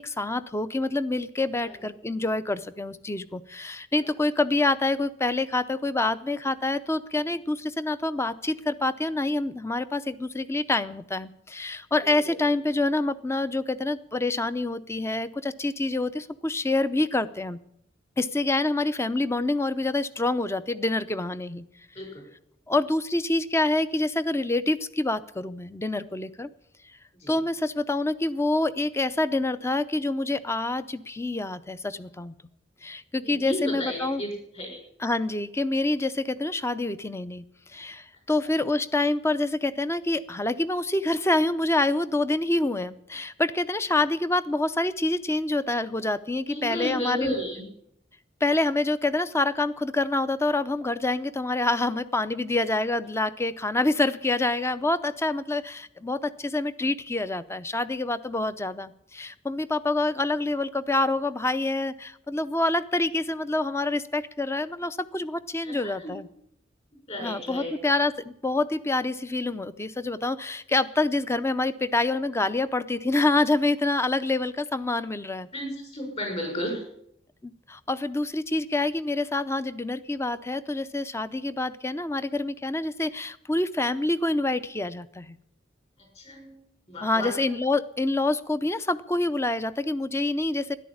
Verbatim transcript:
एक साथ हो कि मतलब मिल के बैठ कर एंजॉय कर सकें उस चीज़ को। नहीं तो कोई कभी आता है, कोई पहले खाता है, कोई बाद में खाता है, तो क्या है ना एक-दूसरे से ना तो हम बातचीत कर पाते हैं और ना ही हम हमारे पास एक-दूसरे के लिए टाइम होता है। और ऐसे टाइम पे जो है ना हम अपना जो कहते हैं ना परेशानी होती है, कुछ अच्छी चीज़ें होती हैं, सब कुछ शेयर भी करते हैं हम। इससे क्या है ना हमारी फैमिली बॉन्डिंग और भी ज़्यादा स्ट्रॉन्ग हो जाती है डिनर के बहाने ही। बिल्कुल। और दूसरी चीज़ क्या है कि जैसे अगर रिलेटिव्स की बात करूँ मैं डिनर को लेकर, तो जी। मैं सच बताऊँ ना कि वो एक ऐसा डिनर था कि जो मुझे आज भी याद है, सच बताऊँ तो। क्योंकि प्लीज़ जैसे मैं बताएँ बताऊँ किस है? हाँ जी, कि मेरी जैसे कहते हैं ना शादी हुई थी नई-नई, तो फिर उस टाइम पर जैसे कहते हैं ना कि हालाँकि मैं उसी घर से आई हूँ, मुझे आए हुए दो दिन ही हुए हैं। बट कहते हैं ना शादी के बाद बहुत सारी चीज़ें चेंज होता हो जाती हैं कि पहले बिल्कुल, हमारे बिल्कुल। पहले हमें जो कहते हैं ना सारा काम खुद करना होता था और अब हम घर जाएँगे तो हमारे यहाँ हमें पानी भी दिया जाएगा लाके, खाना भी सर्व किया जाएगा। बहुत अच्छा मतलब बहुत अच्छे से हमें ट्रीट किया जाता है, शादी के बाद तो बहुत ज़्यादा। मम्मी-पापा का एक अलग लेवल का प्यार होगा, भाई है, मतलब वो अलग तरीके से मतलब हमारा रिस्पेक्ट कर रहा है, मतलब सब कुछ बहुत चेंज हो जाता है। हाँ, राइट, बहुत ही राइट। प्यारा स बहुत ही प्यारी-सी फीलिंग होती है। सच बताऊँ कि अब तक जिस घर में हमारी पिटाई और हमें गालियाँ पड़ती थी ना, आज हमें इतना अलग लेवल का सम्मान मिल रहा है। प्रिंसेस ट्रीटमेंट बिल्कुल। और फिर दूसरी चीज़ क्या है कि मेरे साथ हाँ, जब डिनर की बात है तो जैसे शादी के बाद क्या है ना हमारे घर में क्या है ना जैसे पूरी फैमिली को इनवाइट किया जाता है। अच्छा, वाह, हाँ, वाह! जैसे इन-लॉ इन-लॉज़ को भी ना सबको ही बुलाया जाता है कि मुझे ही नहीं जैसे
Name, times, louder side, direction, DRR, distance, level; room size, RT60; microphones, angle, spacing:
voice 1, 0.0-17.6 18.2-21.6 22.7-26.5 27.3-32.3 32.8-34.2 35.0-37.4 37.7-47.4 48.4-66.3 67.2-75.5 77.4-85.4 87.0-90.8, left 2 dB, 15° left, 14 dB, 0.6 m, -27 dB
voice 2, 12.0-12.4 21.9-22.2 27.2-27.4 33.2-34.3 34.5-34.8 46.5-47.6 65.6-66.1 67.1-67.7 75.5-76.9 86.1-86.6 86.9-87.3, equal, 35° left, 2 dB, 6.4 m, -33 dB
13.0 x 11.0 x 8.6 m, 0.72 s
head